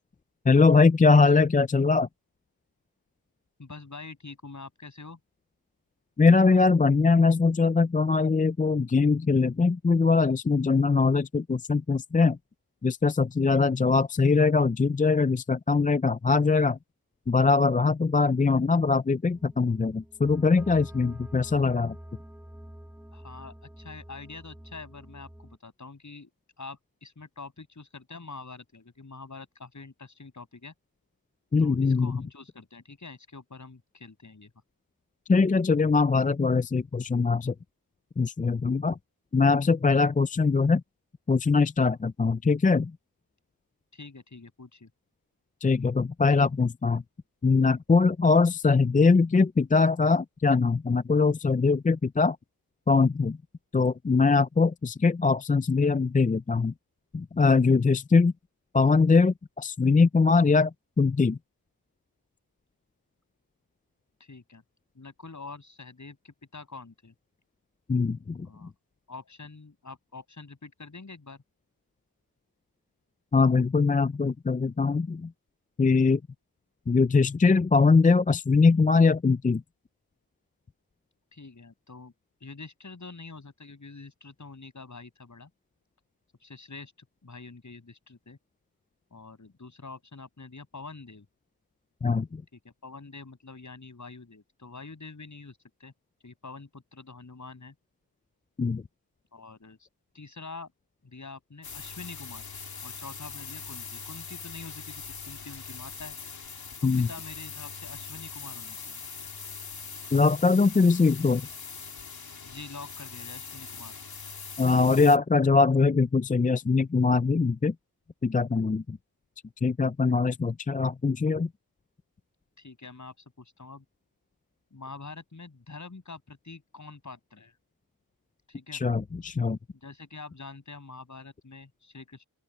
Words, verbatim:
Hello भाई, क्या हाल है? क्या चल रहा? बस भाई ठीक हूँ मैं। आप कैसे हो? मेरा भी यार बढ़िया है। मैं सोच रहा था क्यों ना ये को गेम खेल लेते हैं, क्विज वाला, जिसमें जनरल नॉलेज के क्वेश्चन पूछते हैं। जिसका सबसे ज्यादा जवाब सही रहेगा वो जीत जाएगा, जिसका कम रहेगा हार जाएगा। बराबर रहा तो बार गेम अपना बराबरी पे खत्म हो जाएगा। शुरू करें क्या इस गेम को? कैसा लगा आपको? हाँ, अच्छा है, आइडिया तो अच्छा है, पर मैं आपको बताता हूँ कि आप इसमें टॉपिक चूज करते हैं महाभारत का, क्योंकि महाभारत काफी इंटरेस्टिंग टॉपिक है। हम्म तो हम्म, इसको हम हम्म। चूज करते हैं, ठीक है, इसके ऊपर हम खेलते हैं ये। हाँ। ठीक है, चलिए महाभारत वाले से एक क्वेश्चन मैं आपसे पूछ लेता हूँ। मैं आपसे पहला क्वेश्चन जो है पूछना स्टार्ट करता हूँ, ठीक है? ठीक है, ठीक है, पूछिए। ठीक है, तो पहला पूछता हूँ। नकुल और सहदेव के पिता का क्या नाम था? नकुल और सहदेव के पिता कौन थे? तो मैं आपको इसके ऑप्शंस भी अब दे देता हूँ। अ, युधिष्ठिर, पवन देव, अश्विनी कुमार या कुंती। ठीक है। नकुल और सहदेव के पिता कौन थे? हम्म, ऑप्शन आप ऑप्शन रिपीट कर देंगे एक बार? हाँ बिल्कुल, मैं आपको कर देता हूँ कि युधिष्ठिर, पवन देव, अश्विनी कुमार या कुंती। ठीक है, तो युधिष्ठिर तो नहीं हो सकता, क्योंकि युधिष्ठिर तो उन्हीं का भाई था बड़ा। सबसे श्रेष्ठ भाई उनके युधिष्ठिर थे। और दूसरा ऑप्शन आपने दिया पवन देव। हाँ। ठीक है, पवन देव मतलब यानी वायुदेव, तो वायुदेव भी नहीं हो सकते, क्योंकि पवन पुत्र तो हनुमान है। हम्म, और तीसरा दिया आपने अश्विनी कुमार। और चौथा आपने दिया कुंती। कुंती तो नहीं हो सकती, क्योंकि कुंती उनकी माता है। तो हम्म। पिता मेरे हिसाब से अश्विनी कुमार होना चाहिए। लॉक कर दूं फिर इसी को? जी, लॉक कर दिया जाए, अश्विनी कुमार। आ, और ये आपका जवाब जो है बिल्कुल सही है। अश्विनी कुमार ही उनके पिता का नाम था। ठीक है, आपका नॉलेज तो अच्छा है, आप पूछिए अब। ठीक है, मैं आपसे पूछता हूँ अब। महाभारत में धर्म का प्रतीक कौन पात्र है? ठीक है। अच्छा अच्छा। जैसे कि आप जानते हैं, महाभारत में श्री कृष्ण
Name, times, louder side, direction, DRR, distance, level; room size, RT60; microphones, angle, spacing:
voice 1, 0.5-2.1 6.2-12.4 12.8-16.8 17.3-22.0 31.5-32.2 35.3-37.5 38.2-39.0 39.3-40.8 41.3-42.9 45.6-47.0 47.4-52.4 52.9-53.4 53.7-56.7 57.1-58.3 58.7-60.7 61.0-61.4 67.9-68.7 73.3-75.3 75.8-76.2 76.9-79.6 92.0-92.4 98.6-98.8 106.8-107.1 110.1-111.5 114.6-117.7 118.2-119.0 119.6-121.5 128.7-129.6, left 4 dB, 20° left, 0.4 m, -22 dB
voice 2, 3.6-5.2 23.1-26.3 26.6-30.7 31.6-34.5 43.9-44.9 64.2-64.6 64.9-67.1 68.4-68.7 69.1-71.4 81.3-82.1 82.4-85.5 86.4-86.9 87.2-88.4 89.1-91.3 92.5-95.9 96.2-97.7 99.3-99.9 100.1-100.7 101.0-102.4 102.8-106.2 106.8-109.0 112.4-113.9 122.6-123.8 124.7-127.6 128.5-128.8 129.7-132.2, left 3 dB, 50° left, 7.5 m, -45 dB
sound 1, 19.2-25.6, equal, 5° right, 1.6 m, -47 dB
sound 2, 101.6-115.2, left 5 dB, 75° left, 3.8 m, -41 dB
open air
wide cardioid pair, 60°, 37 cm